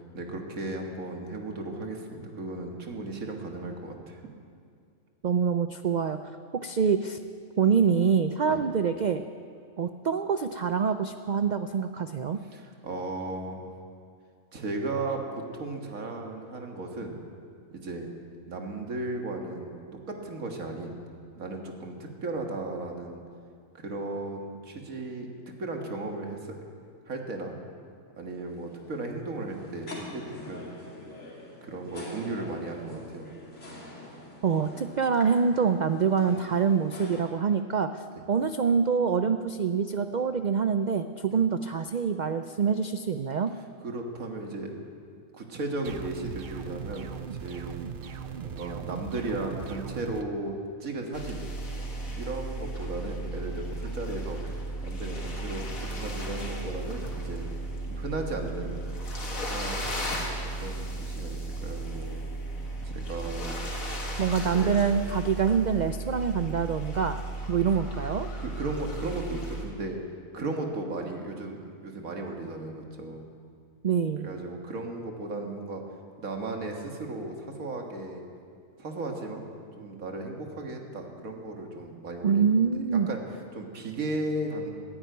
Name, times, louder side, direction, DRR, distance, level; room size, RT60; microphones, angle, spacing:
voice 1, 0.0-4.2 8.5-8.6 12.5-13.6 14.5-17.2 17.7-18.1 18.5-20.9 21.4-23.2 23.7-26.6 27.1-27.5 28.2-30.7 31.6-33.3 38.2-38.3 41.3-41.4 43.8-44.7 45.3-47.1 47.4-47.9 48.4-51.4 52.1-57.5 57.8-58.7 59.1-60.1 60.6-62.2 62.8-63.6 64.5-64.7 68.4-70.0 70.3-73.2 74.2-75.8 76.2-78.3 78.8-79.5 79.8-82.5 82.7-83.2 83.5-84.7, right 2 dB, 90° right, 2 dB, 2.1 m, -35 dB
voice 2, 5.2-6.2 6.5-7.2 7.6-9.2 9.8-12.4 34.4-38.0 38.3-43.5 64.2-67.2 67.5-68.3 73.8-74.3 82.2-83.1, right 6 dB, 70° right, 9 dB, 0.4 m, -25 dB
sound 1, 28.4-37.2, left 2 dB, 60° left, 2.9 m, -45 dB
sound 2, 45.8-50.2, right 7 dB, 50° right, 0.7 m, -39 dB
sound 3, 51.1-69.6, right 1 dB, 80° left, 2.3 m, -35 dB
12.5 x 10.0 x 9.3 m, 2.3 s
omnidirectional pair, 1.4 m